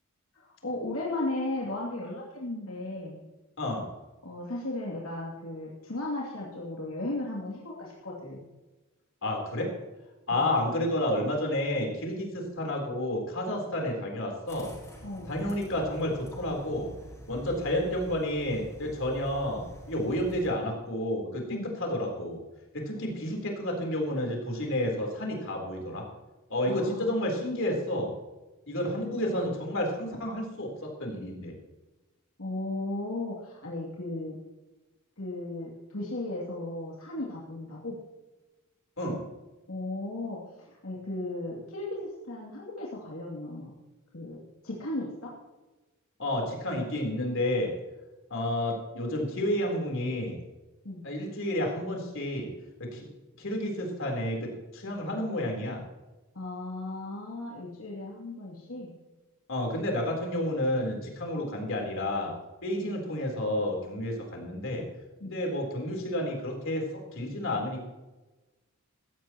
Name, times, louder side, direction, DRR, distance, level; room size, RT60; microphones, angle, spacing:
voice 1, 0.3-3.2 4.2-8.5 10.3-10.4 15.0-15.3 21.5-21.7 22.9-23.2 26.6-27.1 28.9-29.1 32.4-34.4 35.2-38.0 39.7-43.7 44.1-44.4 44.6-45.3 50.8-51.0 56.3-58.9 65.2-65.4, left 2 dB, 85° left, -4 dB, 2.7 m, -36 dB
voice 2, 3.6-3.9 9.2-9.7 10.3-14.7 15.3-16.9 17.3-21.5 21.8-22.4 22.9-26.0 26.5-28.1 28.7-31.5 39.0-39.2 46.2-47.7 48.3-50.4 51.0-52.5 52.8-53.1 53.4-55.8 59.5-62.3 62.6-64.9 65.2-66.8 67.1-67.8, left 1 dB, 65° left, 1 dB, 3.8 m, -30 dB
sound 1, 14.5-20.5, equal, 15° left, 4.8 m, -47 dB
16.5 x 14.0 x 3.0 m, 1.2 s
head